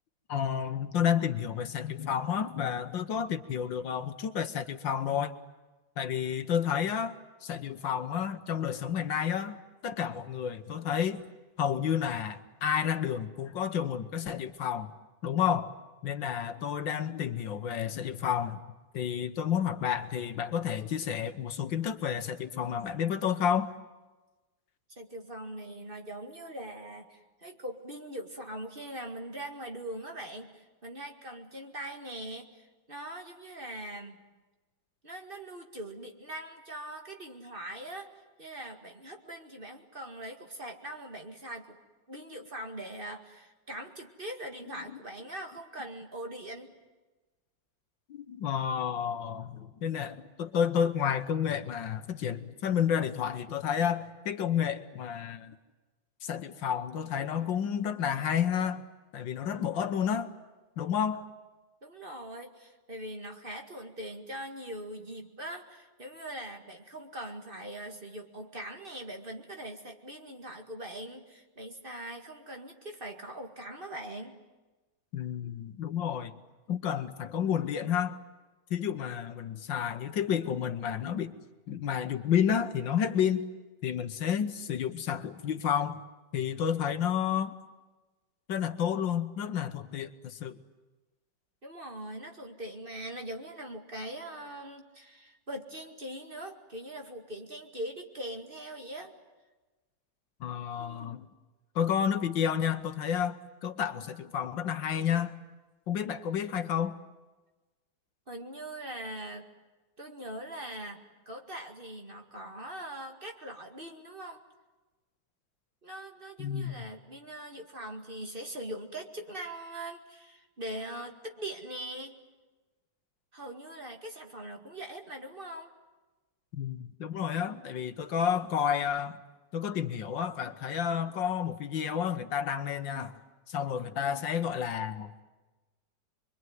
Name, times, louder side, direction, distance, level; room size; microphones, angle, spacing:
voice 1, 0.3-5.3 6.0-7.2 7.4-9.6 9.8-11.2 11.6-14.9 15.2-15.7 16.0-18.6 18.9-23.7 48.1-55.6 56.2-58.8 59.1-60.3 60.8-61.3 75.1-76.3 76.7-78.2 78.7-81.3 81.7-83.5 83.8-86.0 86.3-87.5 88.5-90.6 100.4-101.3 101.8-105.4 105.9-107.0 116.4-116.9 126.5-129.2 129.5-133.1 133.5-135.1, left 8 dB, 75° left, 1.8 m, -30 dB
voice 2, 24.9-34.2 35.0-38.1 38.4-41.8 42.1-46.7 61.8-74.4 91.6-99.1 108.3-109.5 110.0-114.4 115.8-122.2 123.3-125.7, right 1 dB, 30° right, 2.2 m, -42 dB
25.5 x 23.5 x 9.5 m
omnidirectional pair, 2.0 m